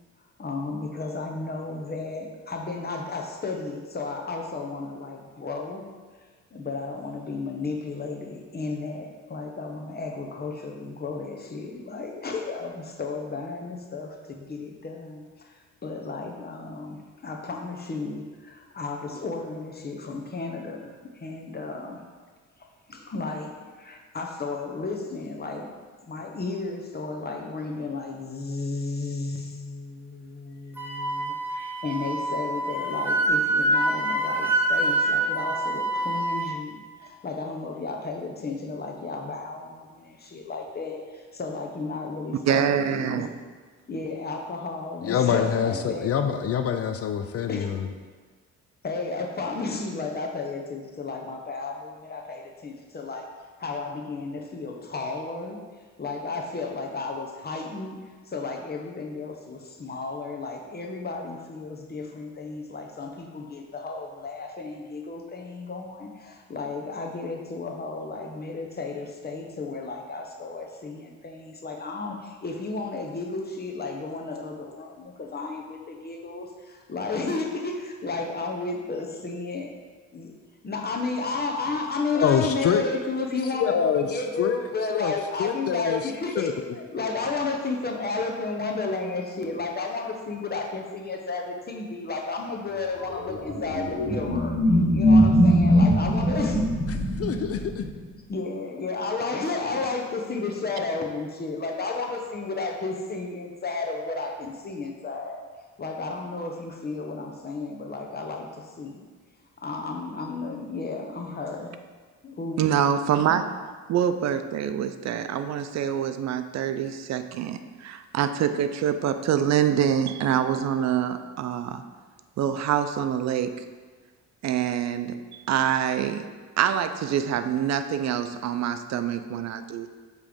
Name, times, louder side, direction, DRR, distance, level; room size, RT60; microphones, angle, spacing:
voice 1, 0.4-5.8 6.5-15.5 15.8-22.0 22.9-25.7 26.0-43.4 43.9-46.1 47.5-47.8 48.8-53.3 53.6-55.6 56.0-58.0 58.3-79.7 80.1-80.3 80.6-94.5 94.9-96.7 98.3-105.4 105.8-109.0 109.6-111.7 112.2-112.6, left 3 dB, 30° left, 2 dB, 0.9 m, -33 dB
Wind instrument woodwind instrument, 30.8-36.6, right 1 dB, 5° right, 0.9 m, -26 dB
voice 2, 42.5-43.3 112.6-113.4 113.9-121.8 122.4-123.7 124.4-126.3 126.6-129.9, right 9 dB, 60° right, 10 dB, 0.5 m, -25 dB
voice 3, 45.1-47.9 82.1-82.8 83.5-84.1 84.4-84.6 84.9-86.1 86.4-86.7 97.2-97.9, left 8 dB, 50° left, 7 dB, 0.5 m, -25 dB
sound 1, 93.0-98.0, equal, 70° left, 1.6 m, -21 dB
7.4 x 3.2 x 5.1 m, 1.5 s
cardioid pair, 90°, 30 cm